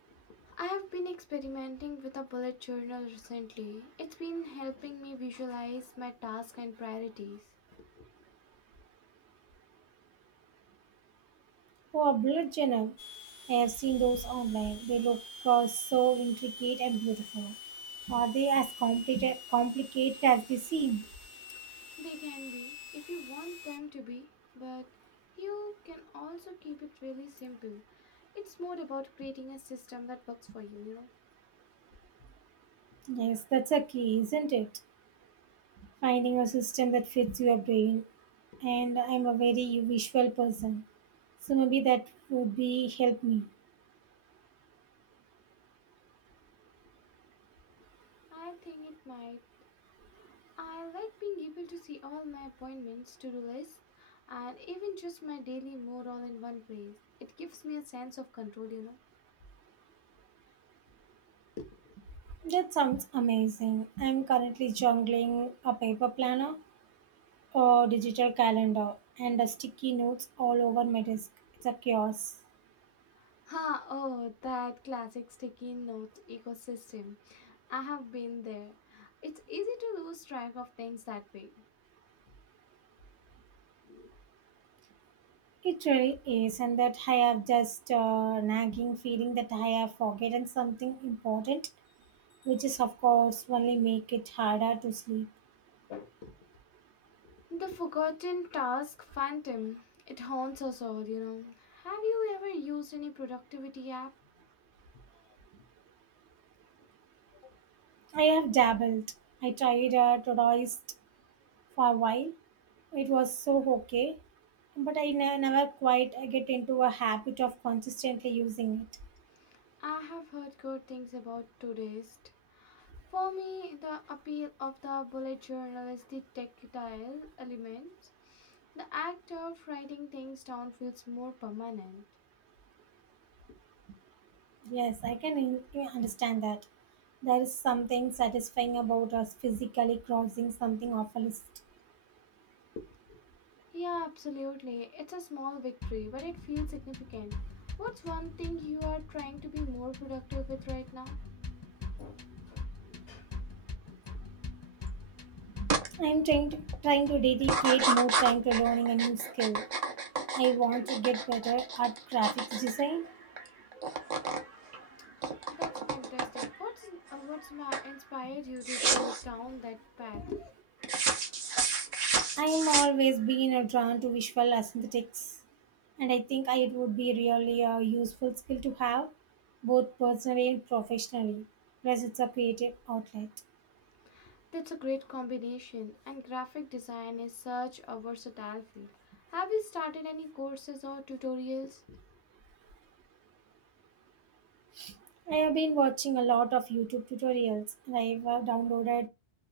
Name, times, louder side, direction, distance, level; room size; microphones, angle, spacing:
voice 1, 0.4-7.4 7.7-8.0 21.5-24.3 24.5-24.9 25.4-31.1 38.5-38.7 48.3-49.4 50.2-56.9 57.4-59.0 61.6-61.9 73.2-81.5 83.8-84.1 95.9-96.3 97.2-104.4 105.1-105.6 107.4-107.5 119.4-122.1 122.5-126.5 126.7-127.9 128.3-132.0 134.6-134.8 142.8-142.9 143.7-147.3 147.8-151.2 152.0-152.2 152.5-153.2 153.9-154.2 165.5-170.5 184.1-192.0, left 4 dB, 65° left, 0.8 m, -39 dB
voice 2, 11.9-12.9 13.5-17.5 18.1-21.1 33.1-34.7 36.0-38.0 38.6-40.8 41.5-43.5 62.4-66.6 67.5-71.2 71.6-72.2 85.6-91.6 92.5-95.3 108.1-109.0 109.4-110.7 111.8-112.3 112.9-114.1 114.8-118.8 134.6-136.6 137.2-141.3 155.5-155.7 156.0-159.6 160.3-163.0 172.4-175.3 176.0-179.1 179.6-181.4 181.8-183.3 194.8-194.9 195.3-199.1, right 8 dB, 75° right, 0.8 m, -29 dB
sound 1, 13.0-23.8, left 5 dB, 85° left, 1.1 m, -47 dB
sound 2, 145.8-157.8, left 3 dB, 35° left, 0.4 m, -42 dB
sound 3, 155.7-155.9 156.3-156.7 157.4-163.5 163.7-164.4 164.7-166.7 167.2-167.5 167.7-167.9 168.6-169.2 170.8-173.3, right 4 dB, 55° right, 0.5 m, -31 dB
2.7 x 2.1 x 2.4 m
omnidirectional pair, 1.2 m